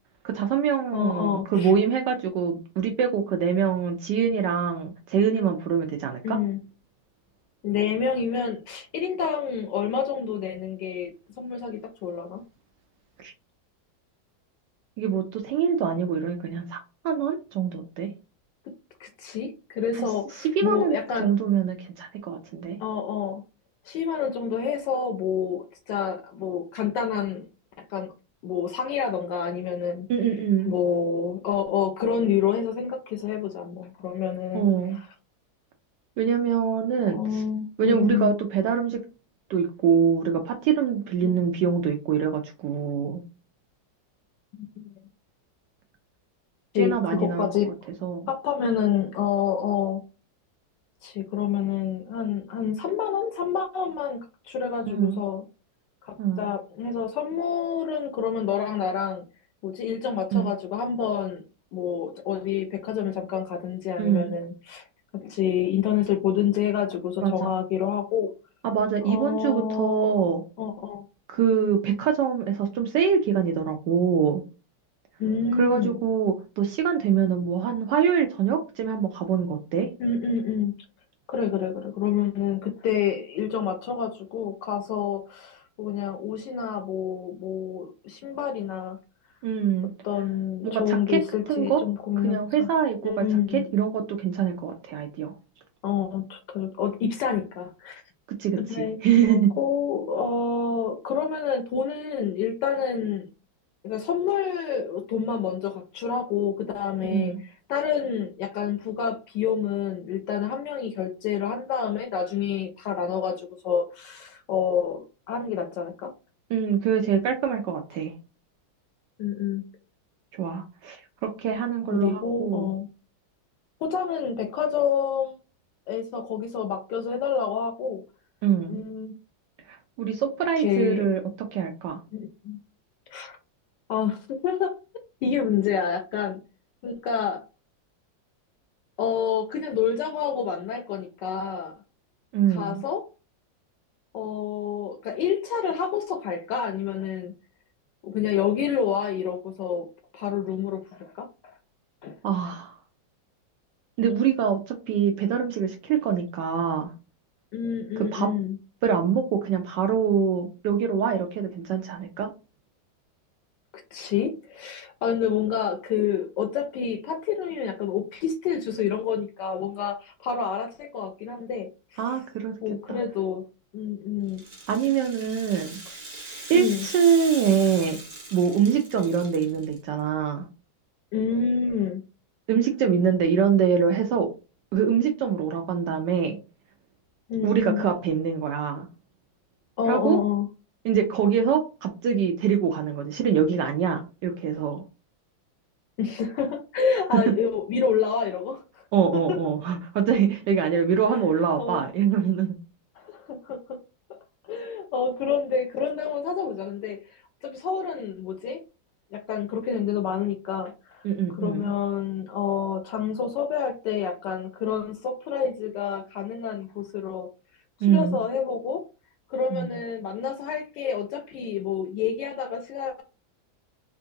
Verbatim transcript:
그 다섯 명 어, 어. 그 모임 해가지고 우리 빼고 그 네 명 지은이랑 재은이만 부르면 되지 않을까? 음. 네 명이면 일 인당 얼마 정도 내는 게 선물 사기 딱 좋을라나? 이게 뭐 또 생일도 아니고 이러니까 그냥 사만 원 정도 어때? 그치? 그래서 십이만 뭐 원 약간 정도면은 괜찮을 것 같은데. 어, 어. 십이만 원 정도 해서 뭐 진짜 뭐 간단한 약간 뭐 상이라던가 아니면은 응, 응, 응. 뭐, 어, 어, 그런 류로 해서 생각해서 해보자. 뭐, 그러면은, 어. 왜냐면은, 어, 왜냐면 음, 우리가 또 배달 음식도 있고, 우리가 파티룸 빌리는 비용도 있고 이래가지고, 꽤나 네, 많이 나올 것 그것까지 같아서. 합하면은, 어, 어, 그치. 그러면은 한, 한 삼만 원? 삼만 원만 응, 각출해가지고서 응, 각자 해서 선물은 그러면 너랑 나랑 뭐지? 일정 응, 맞춰가지고 한번 뭐 어디 백화점을 잠깐 가든지 응. 아니면은 같이 인터넷을 보든지 해가지고서 맞아. 정하기로 하고, 아, 맞아. 어, 이번 어, 주부터 어, 그 백화점에서 좀 세일 기간이더라고. 음, 그래가지고 너 시간 되면은 뭐 한 화요일 저녁쯤에 한번 가보는 거 어때? 음, 음, 음. 그래, 그래, 그래. 그러면은 그때 일정 맞춰가지고 가서 뭐 그냥 옷이나 뭐, 뭐, 신발이나 음, 어떤 뭔가 좋은 게 자켓 같은 있을지 좀 거? 그냥 고민해보자. 회사 입고 갈 음, 자켓? 이런 것도 괜찮을 것 같아, 아이디어. 어, 좋다, 좋다. 어, 입사니까. 그치, 그치. 네, 그렇고, 어, 그러면은 돈은 일단은, 그러니까 선물 돈만 먼저 각출하고, 그 다음에 음, 다른 약간 부가 비용은 일단 한 명이 결제를 한 다음에 나중에 다 나눠가지고서, 어, 하는 게 낫지 않을까? 음, 그게 제일 깔끔할 것 같아. 음, 음. 좋아. 그렇게 하는 걸로 그리고, 하고, 어, 포장은 백화점에서 거기서 맡겨서 해달라고 하고, 음, 음, 우리 이렇게, 서프라이즈를 어떻게 할까? 음, 아, 이게 문제야. 약간, 그러니까, 어, 그냥 놀자고 하고 만날 거니까, 음, 가서, 어, 그러니까 일 차를 하고서 갈까? 아니면은, 그냥 여기로 와, 이러고서 바로 룸으로 부를까? 아, 근데 우리가 어차피 배달 음식을 시킬 거니까, 음, 그 음, 음. 밥을 안 먹고 그냥 바로 여기로 와? 이렇게 해도 괜찮지 않을까? 그치? 아, 근데 뭔가 그, 어차피 파티룸이면 약간 오피스텔 주소 이런 거니까 뭔가 바로 알아챌 것 같긴 한데, 아, 뭐, 그렇겠다. 그래도, 음, 음, 아니면은 음, 일 층에 뭐 음식점 이런 데 있는 데 있잖아. 음, 음식점 있는데 이런 데로 해서 그 음식점으로 오라고 한 다음에 우리가 그 음, 앞에 있는 거야. 어, 하고 어, 어. 이제 거기에서 갑자기 데리고 가는 거지. 실은 여기가 아니야. 이렇게 해서. 아, 이거 위로 올라와, 이러고? 어, 어, 어. 갑자기 여기가 아니라 위로 한번 올라와 봐. 어, 이러면은. 어, 그런데, 그런데 한번 찾아보자. 근데 어차피 서울은 뭐지? 약간 그렇게 된 데도 많으니까. 응, 응, 응. 그러면, 어, 장소 섭외할 때 약간 그런 서프라이즈가 가능한 곳으로 추려서 응, 해보고, 응. 그러면은 만나서 할 게 어차피 뭐 얘기하다가 시간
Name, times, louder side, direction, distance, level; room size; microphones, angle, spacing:
voice 1, 0.2-6.4 13.2-13.3 15.0-16.8 17.0-18.1 19.9-20.1 20.4-20.9 21.2-22.8 30.1-30.7 34.5-35.0 36.2-37.4 37.8-39.0 39.5-43.2 46.8-47.7 48.0-48.3 54.8-55.2 56.2-56.5 60.3-60.5 64.0-64.3 67.2-67.5 68.6-70.4 71.3-74.4 75.6-79.9 89.4-89.9 90.6-91.2 91.5-91.8 92.2-93.3 93.5-95.3 98.4-99.5 107.0-107.4 116.5-118.1 120.3-122.7 128.4-128.8 129.7-131.2 131.5-132.0 142.3-142.8 152.2-152.7 154.0-156.9 158.0-158.3 158.8-162.3 172.0-172.5 172.9-173.0 174.7-175.8 176.5-178.0 178.3-180.5 182.5-184.3 184.7-186.4 187.4-188.9 189.9-190.2 190.8-194.8 198.9-202.6 211.0-211.7 217.8-218.2 219.5-219.7, right 7 dB, 75° right, 1.1 m, -24 dB
voice 2, 0.9-1.7 6.2-6.6 7.6-12.4 19.0-21.3 22.8-23.4 23.9-27.5 27.9-28.1 28.4-30.1 30.7-34.7 37.0-38.3 41.2-41.3 44.6-44.8 46.7-47.7 48.3-50.0 51.0-55.4 56.0-59.2 59.6-61.4 61.7-64.8 65.1-68.3 69.0-70.1 70.6-71.0 75.2-76.0 80.0-80.7 81.3-89.0 90.0-92.7 93.0-93.6 95.8-98.0 98.6-103.3 103.8-107.3 107.7-116.1 119.2-119.7 121.9-122.9 123.8-125.4 125.9-128.0 128.7-129.1 130.6-131.1 132.1-132.6 133.1-133.4 133.9-134.7 135.2-136.4 136.8-137.4 139.0-141.7 142.5-143.0 144.1-147.3 148.0-149.9 150.1-151.3 152.0-152.1 157.5-158.6 163.9-172.1 172.6-173.4 173.7-174.4 176.5-176.9 181.1-182.0 187.3-187.9 189.8-190.5 196.0-198.8 199.1-199.4 201.1-201.3 201.6-201.9 203.0-203.8 204.5-207.0 207.4-208.6 209.1-211.0 211.4-217.3 217.9-218.8 219.3-223.0, left 7 dB, 75° left, 1.1 m, -28 dB
Rattle (instrument), 174.3-179.8, right 2 dB, 50° right, 0.4 m, -41 dB
3.7 x 2.4 x 2.6 m
omnidirectional pair, 2.1 m